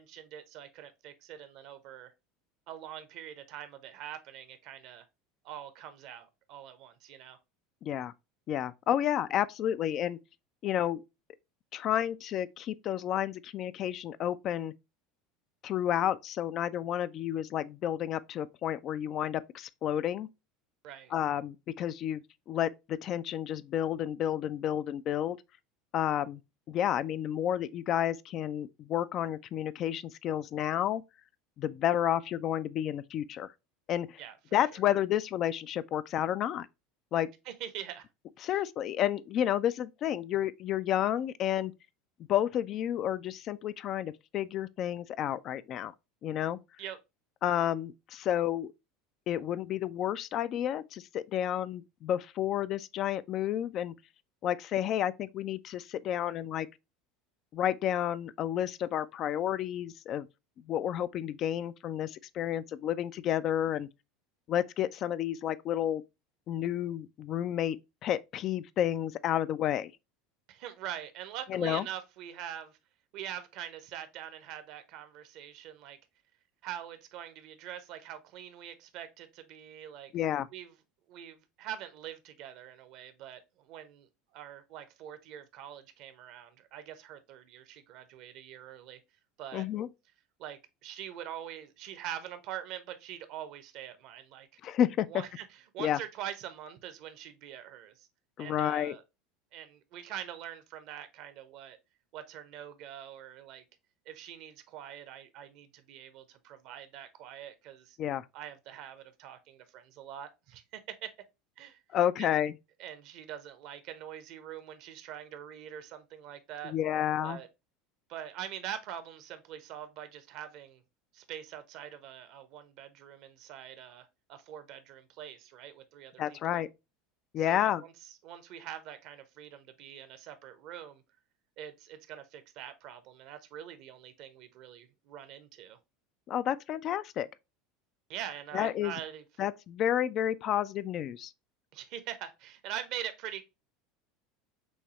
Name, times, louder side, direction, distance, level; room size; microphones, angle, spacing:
voice 1, 0.0-2.1 2.7-5.1 5.4-7.4 20.8-21.1 34.2-34.6 37.5-38.1 38.5-38.6 46.8-47.0 70.5-72.8 73.1-76.0 76.6-80.1 80.5-80.7 81.1-89.0 89.4-89.7 90.4-94.5 95.1-98.1 98.4-99.0 99.5-101.8 102.1-103.6 104.1-108.0 108.3-111.1 111.6-111.8 112.2-112.4 112.8-116.7 117.2-117.5 118.1-120.8 121.1-126.6 127.4-131.0 131.6-135.8 138.1-139.2 141.7-143.4, right 10 dB, 50° right, 0.7 m, -44 dB
voice 2, 7.8-8.1 8.5-10.2 10.6-11.0 11.7-14.7 15.6-20.3 21.1-22.2 22.5-25.4 25.9-26.4 26.7-31.0 31.6-33.5 33.9-34.2 34.5-36.7 37.1-37.3 38.4-41.7 42.3-45.9 46.2-46.6 47.4-48.7 49.3-53.9 54.4-56.7 57.5-60.3 60.7-63.9 64.5-66.0 66.5-69.9 71.5-71.8 80.1-80.5 89.5-89.9 94.6-95.2 95.8-96.0 98.4-99.0 108.0-108.2 111.9-112.5 116.6-117.4 126.2-126.7 127.3-127.8 136.3-137.3 138.5-138.9 139.4-141.3, left 11 dB, 40° left, 0.3 m, -31 dB
6.3 x 2.7 x 3.0 m
figure-of-eight pair, 75°, 0 cm